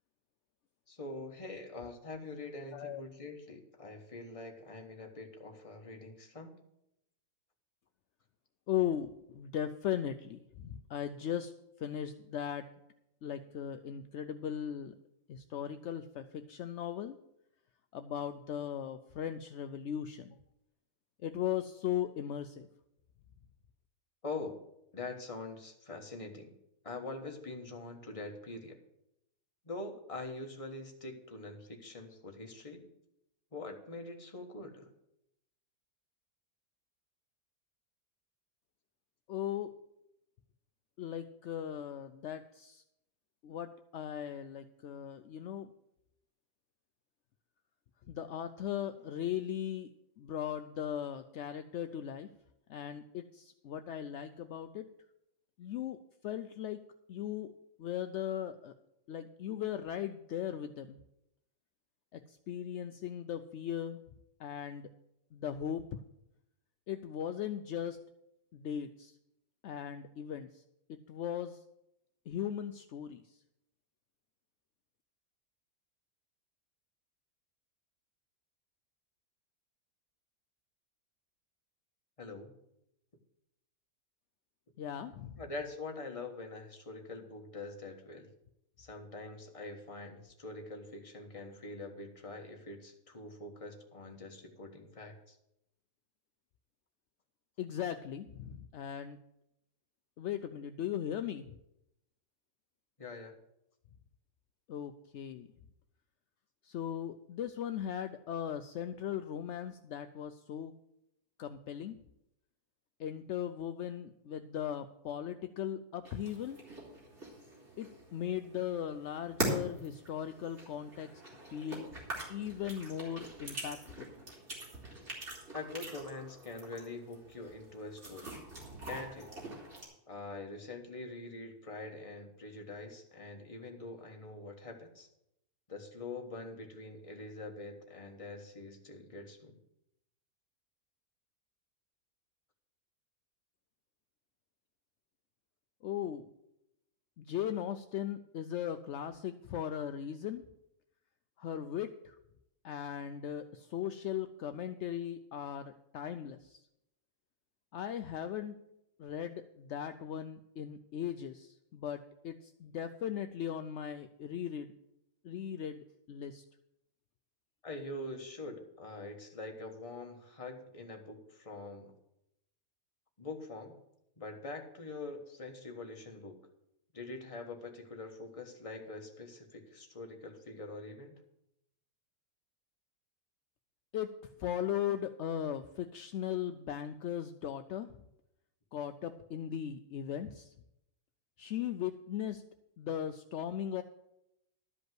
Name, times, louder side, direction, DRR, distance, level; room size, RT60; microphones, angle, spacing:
voice 1, 0.9-6.6 24.2-24.6 24.9-26.5 26.8-28.8 29.6-32.8 33.5-34.9 82.2-82.5 85.4-88.3 88.8-95.4 103.0-103.4 125.5-128.4 128.8-129.3 130.1-135.1 135.7-139.6 167.6-171.9 173.2-173.7 174.2-176.4 176.9-181.2, left 2 dB, 25° left, 3 dB, 1.2 m, -44 dB
voice 2, 8.7-11.5 11.8-12.7 13.2-14.9 15.3-17.2 17.9-20.3 21.2-22.7 39.3-39.7 41.0-42.8 43.4-45.7 48.1-49.9 50.2-52.3 52.7-54.9 55.6-56.0 56.2-56.8 57.1-57.5 57.8-58.7 59.1-61.0 62.1-64.0 64.4-64.9 65.3-65.8 66.9-68.0 68.5-69.2 69.6-70.6 70.9-71.6 72.3-73.4 84.8-85.3 97.6-99.2 100.2-101.5 104.7-105.5 106.6-110.7 111.4-112.0 113.0-116.6 117.8-121.2 121.5-121.9 122.3-124.1 145.8-146.3 147.2-150.4 151.4-152.2 152.6-156.6 157.7-158.6 159.0-164.7 165.2-166.4 183.9-184.1 184.4-188.0 188.7-190.5 191.4-192.4 192.8-193.8, left 10 dB, 70° left, 8 dB, 0.7 m, -38 dB
sound 1, 116.0-129.8, right 1 dB, 45° right, 3.4 m, -43 dB
12.5 x 5.2 x 7.8 m, 0.83 s
omnidirectional pair, 1.7 m